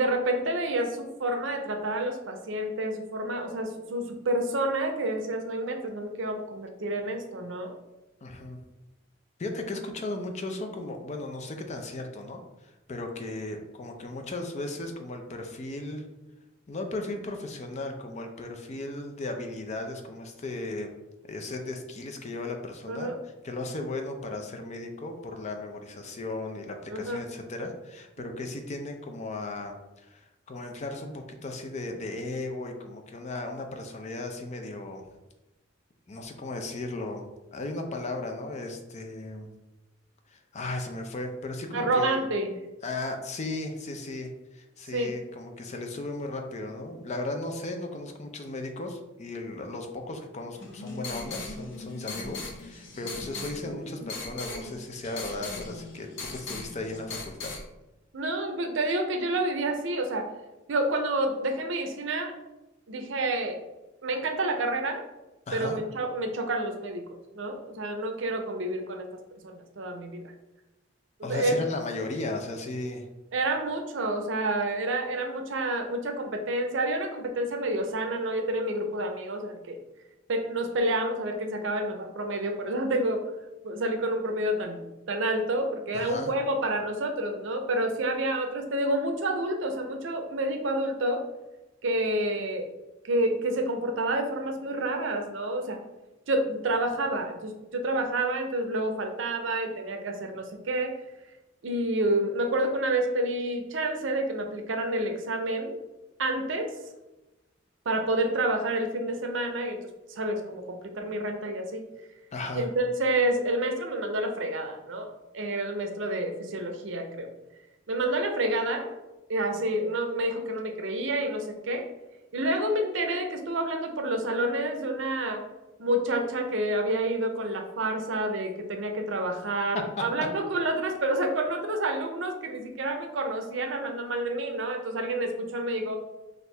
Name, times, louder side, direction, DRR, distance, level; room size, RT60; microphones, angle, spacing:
voice 1, 0.0-7.8 22.9-23.2 26.9-27.2 28.2-28.3 41.7-42.6 44.9-45.1 58.1-60.3 60.7-62.3 62.9-63.6 64.0-65.0 65.5-67.0 67.3-69.1 69.4-70.3 71.2-71.6 73.3-79.8 80.3-83.2 83.6-91.2 91.8-92.7 93.0-95.8 96.3-101.0 101.6-105.7 106.2-106.7 107.9-109.8 110.1-111.8 112.5-117.3 117.9-118.9 119.3-121.9 122.3-125.4 125.8-136.0, right 1 dB, 75° right, 4 dB, 0.6 m, -29 dB
voice 2, 8.2-8.6 9.4-16.1 16.7-20.9 21.2-23.1 23.4-35.0 36.1-37.2 37.5-39.5 40.3-42.2 42.8-57.5 65.5-65.8 71.2-73.1 85.9-86.3 112.3-112.7 129.7-129.8, left 2 dB, 35° left, 4 dB, 0.5 m, -36 dB
sound 1, 50.6-57.6, left 3 dB, 65° left, 0.7 m, -39 dB
4.4 x 2.5 x 3.3 m, 1.0 s
head